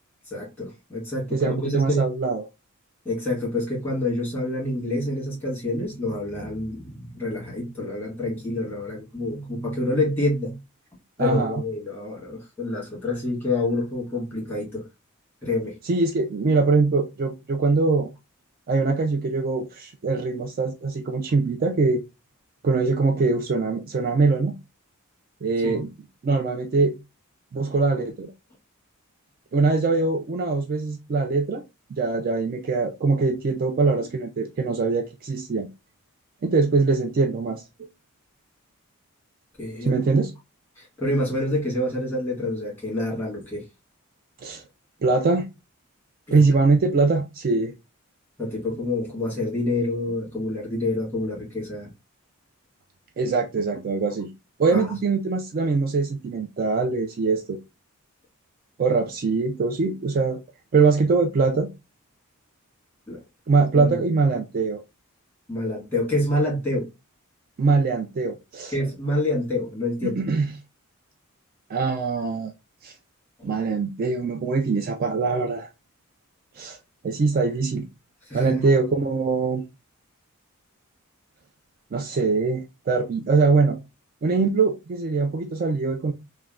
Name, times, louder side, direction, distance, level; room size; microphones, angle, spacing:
voice 1, 0.3-2.1 3.0-10.6 11.2-14.9 15.4-15.8 25.6-25.8 39.6-39.9 40.8-43.6 46.3-46.4 48.4-51.9 54.7-54.8 63.1-63.2 63.7-64.0 65.5-66.9 68.7-70.2 73.4-73.5 78.3-78.6, left 2 dB, 10° left, 1.4 m, -27 dB
voice 2, 1.3-2.4 11.2-11.6 15.9-18.1 18.7-22.0 22.6-24.5 25.4-25.9 26.2-26.9 27.5-28.3 29.5-31.6 31.9-35.7 36.4-37.6 39.8-40.3 44.4-44.6 45.0-45.5 46.3-47.7 53.2-54.3 54.6-57.6 58.8-60.4 60.7-61.7 63.5-64.8 67.6-68.7 70.0-70.5 71.7-72.5 72.8-72.9 73.4-75.7 76.6-76.8 77.0-77.8 78.3-79.6 81.9-83.8 84.2-86.1, right 4 dB, 40° right, 0.3 m, -22 dB
3.3 x 2.2 x 2.3 m
head